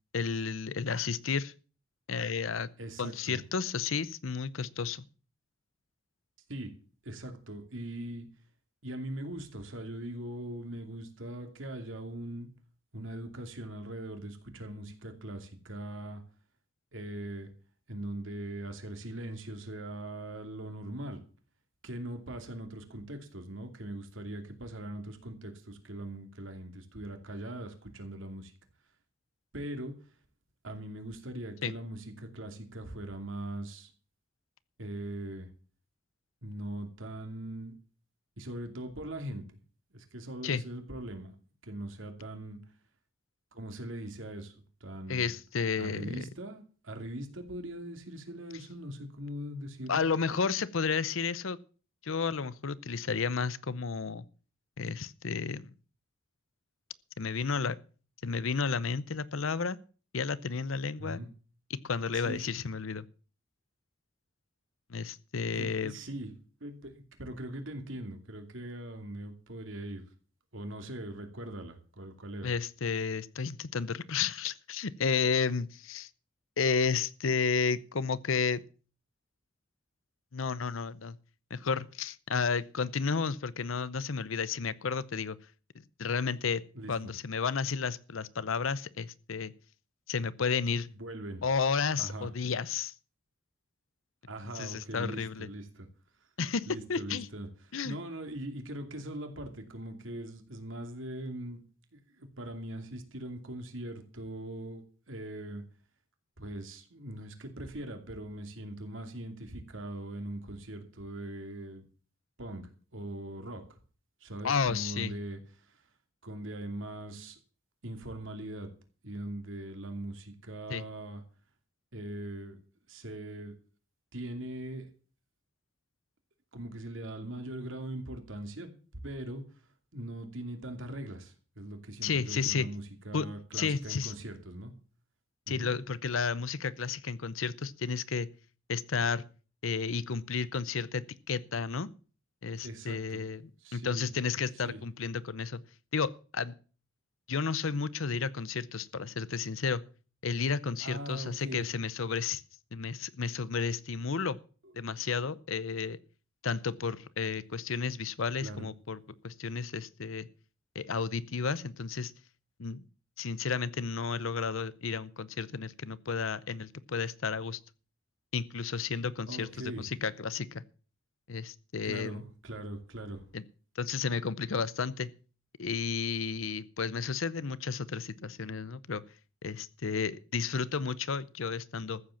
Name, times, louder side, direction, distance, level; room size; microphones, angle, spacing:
voice 1, 0.1-1.5 2.1-2.7 3.0-5.0 31.6-31.7 40.4-40.6 45.1-46.2 49.9-51.6 52.0-54.2 54.8-55.7 57.2-57.8 58.2-59.8 60.1-61.2 61.7-63.1 64.9-65.9 72.4-76.1 76.6-78.6 80.3-81.2 81.5-85.4 85.7-86.6 86.9-89.5 90.1-90.9 91.4-92.9 94.5-95.5 96.4-97.3 97.7-98.0 114.4-115.2 120.7-120.8 132.0-132.7 133.1-133.3 133.5-134.1 135.5-138.3 138.7-139.2 139.6-141.9 142.4-145.6 145.9-146.5 147.3-149.8 150.2-152.4 152.7-154.4 154.7-156.0 156.4-159.0 159.2-160.3 160.7-162.1 162.6-162.8 163.2-167.6 168.3-170.6 171.3-172.2 173.3-173.4 173.8-175.1 175.6-179.0 179.4-182.0, left 5 dB, 90° left, 0.7 m, -32 dB
voice 2, 2.8-3.4 6.5-6.7 7.0-8.3 8.8-12.5 12.9-16.2 16.9-17.5 17.9-21.2 21.8-28.5 29.5-30.0 30.6-33.9 34.8-35.5 36.4-37.7 38.4-39.4 39.9-41.3 41.6-42.6 43.5-44.5 44.8-45.3 45.8-50.1 61.0-61.3 62.1-62.5 65.5-66.3 66.6-70.0 70.5-72.5 86.7-87.1 91.0-91.4 92.0-92.3 94.3-95.9 96.7-97.5 97.8-101.6 101.9-105.6 106.4-111.8 112.4-113.8 114.2-115.4 115.7-115.8 116.2-117.4 117.8-118.7 119.0-121.2 121.9-122.6 122.9-123.5 124.1-124.9 126.5-129.4 129.9-134.7 135.5-135.7 142.6-143.3 143.6-144.1 144.6-144.8 150.8-151.6 154.6-154.7 158.4-158.7 169.3-169.8 171.8-173.2, right 1 dB, 75° right, 2.6 m, -41 dB
14.0 x 7.7 x 7.2 m
head